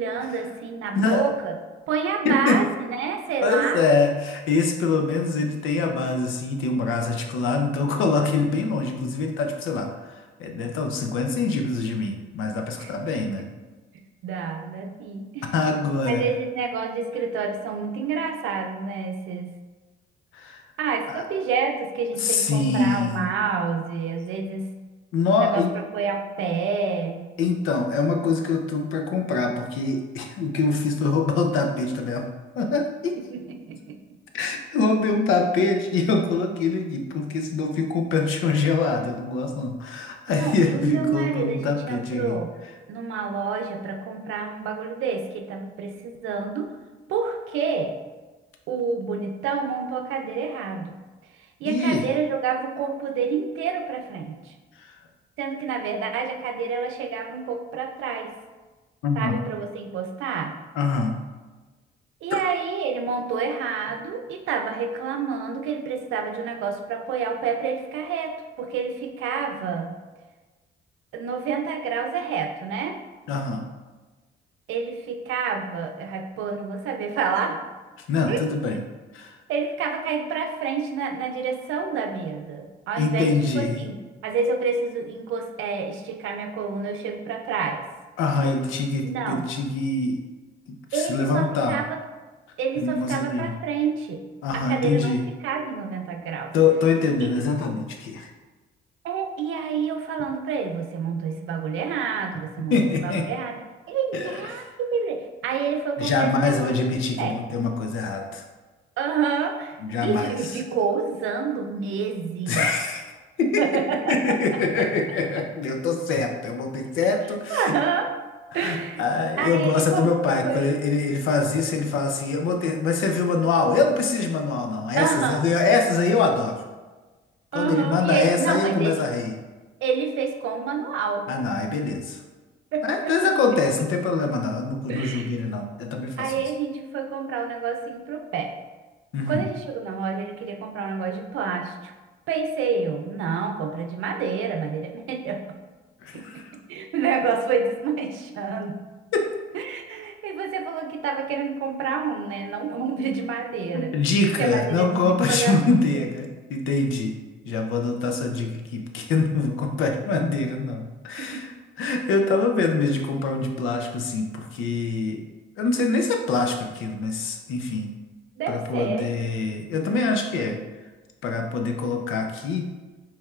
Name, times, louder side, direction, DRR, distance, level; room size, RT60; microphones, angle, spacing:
voice 1, 0.0-1.5 1.9-3.8 12.8-12.9 14.2-15.5 16.0-19.5 20.8-24.6 25.4-25.6 25.9-27.3 33.2-34.0 40.3-42.5 42.9-46.7 47.1-48.0 48.7-50.9 51.6-54.5 55.4-58.3 59.2-60.6 62.2-69.9 71.1-73.0 74.7-77.6 78.3-78.4 79.5-84.0 84.2-87.9 89.0-89.5 90.9-92.0 92.6-94.2 94.5-95.1 95.4-96.5 97.2-97.3 99.0-103.6 103.9-106.7 107.2-107.4 109.0-112.7 113.6-114.9 117.5-118.1 118.5-119.0 119.4-120.1 120.4-120.7 125.0-125.4 127.5-129.1 129.8-131.3 132.7-133.2 134.9-135.4 136.2-138.5 139.3-141.9 142.3-145.4 146.1-148.8 149.5-153.9 154.4-156.1 161.2-161.5 168.4-169.1, right 6 dB, 85° right, 5 dB, 0.5 m, -28 dB
voice 2, 2.2-2.6 3.4-9.9 10.4-13.5 15.5-16.2 20.3-20.6 21.1-21.3 22.2-23.2 25.1-25.7 27.4-32.2 32.6-33.1 34.3-42.4 51.6-52.0 59.0-59.4 60.8-61.2 62.3-62.4 73.3-73.6 78.1-78.8 79.1-79.3 83.0-83.8 88.2-90.2 90.9-91.8 92.8-93.5 94.4-95.2 96.5-98.3 102.6-103.3 104.1-104.7 106.0-108.4 109.8-110.4 112.5-113.1 113.4-113.6 114.1-117.7 118.5-126.6 127.5-129.3 131.3-132.2 132.8-136.3 139.1-139.4 146.0-146.5 149.1-149.3 153.7-157.2 157.4-161.5 161.8-165.2 165.6-167.9 168.5-170.6 171.2-172.7, left 4 dB, 90° left, 4 dB, 0.6 m, -24 dB
5.5 x 3.4 x 2.4 m, 1.2 s
cardioid pair, 90°, 20 cm